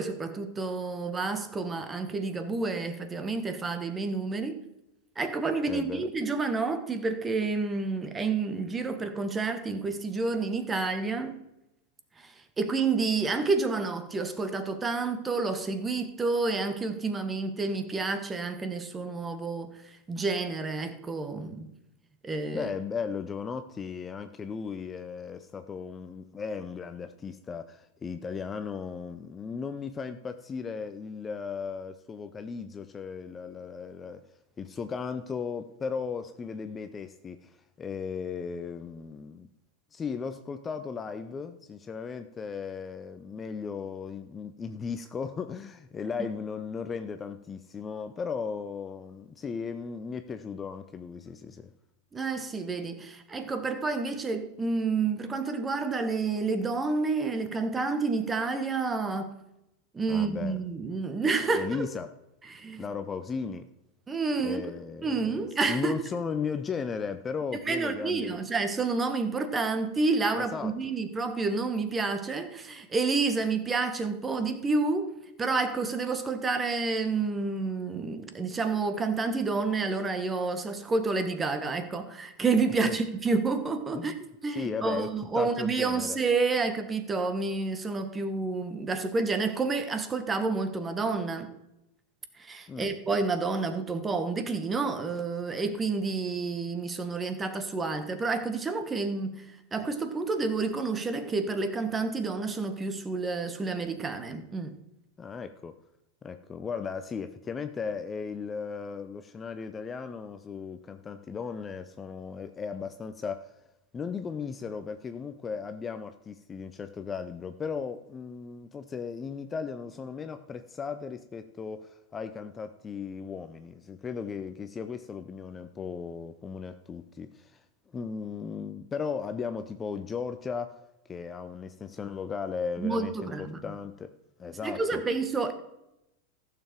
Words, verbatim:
soprattutto Vasco, ma anche Ligabue effettivamente fa dei bei numeri. Ecco, poi mi viene È in vero. mente Giovanotti perché mh, è in giro per concerti in questi giorni in Italia e quindi anche Giovanotti ho ascoltato tanto, l'ho seguito e anche ultimamente mi piace anche nel suo nuovo genere, ecco. Beh, Eh, è bello, Giovanotti, anche lui è stato un, è un grande artista italiano. Non mi fa impazzire il, eh, suo vocalizzo, cioè la- la- la- il suo canto, però scrive dei bei testi. Ehm, sì, l'ho ascoltato live, sinceramente meglio in, in disco, e live non, non rende tantissimo, però sì, mi è piaciuto anche lui, sì, sì, sì. Eh sì, vedi. Ecco, per poi invece, mh, per quanto riguarda le, le donne, le cantanti in Italia, Ah beh, mh, Elisa, Laura Pausini, mm, mm, eh, s- non sono il mio genere, però nemmeno credo il che mio, abbiano... cioè sono nomi importanti. Laura Esatto. Pausini proprio non mi piace, Elisa mi piace un po' di più, però ecco, se devo ascoltare, mh, diciamo, cantanti donne, allora io ascolto Lady Gaga, ecco, che mi piace di più. Sì, O, vabbè, è o una tutt'altro genere. Beyoncé, hai capito? Mi sono più verso quel genere, come ascoltavo molto Madonna. E Mm. poi Madonna ha avuto un po' un declino, eh, e quindi mi sono orientata su altre. Però ecco, diciamo che mh, a questo punto devo riconoscere che per le cantanti donne sono più sul- sulle americane. Mm. Ah, ecco, ecco, guarda, sì, effettivamente è il, lo scenario italiano su cantanti donne sono- è, è abbastanza, non dico misero, perché comunque abbiamo artisti di un certo calibro, però mh, forse in Italia non sono meno apprezzate rispetto ai cantanti uomini. Se- Credo che, che sia questa l'opinione un po' comune a tutti. Mm, però abbiamo tipo Giorgia che ha un'estensione vocale Molto veramente brava. importante. Sai cosa Esatto. penso?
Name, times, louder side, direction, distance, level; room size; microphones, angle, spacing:
voice 1, 0.0-4.6 5.2-11.4 12.2-12.3 12.6-19.7 20.1-21.7 22.2-22.7 52.1-59.3 59.9-61.9 62.5-62.8 64.1-64.6 65.0-66.0 67.7-75.1 75.4-84.1 84.4-91.5 92.4-99.4 99.7-104.8 132.8-133.6 134.6-135.5, right 4 dB, 20° right, 1.4 m, -29 dB
voice 2, 5.7-6.1 22.5-34.2 34.6-39.5 39.9-51.7 60.1-60.6 61.2-62.1 62.8-63.7 64.4-68.4 70.4-70.7 82.9-83.0 83.9-84.2 84.5-86.2 92.7-92.9 105.2-105.8 106.2-113.6 113.9-127.6 127.9-130.8 131.1-134.1 134.4-135.0, left 5 dB, 20° left, 0.6 m, -36 dB
15.0 x 7.0 x 4.4 m
figure-of-eight pair, 90°, 0 cm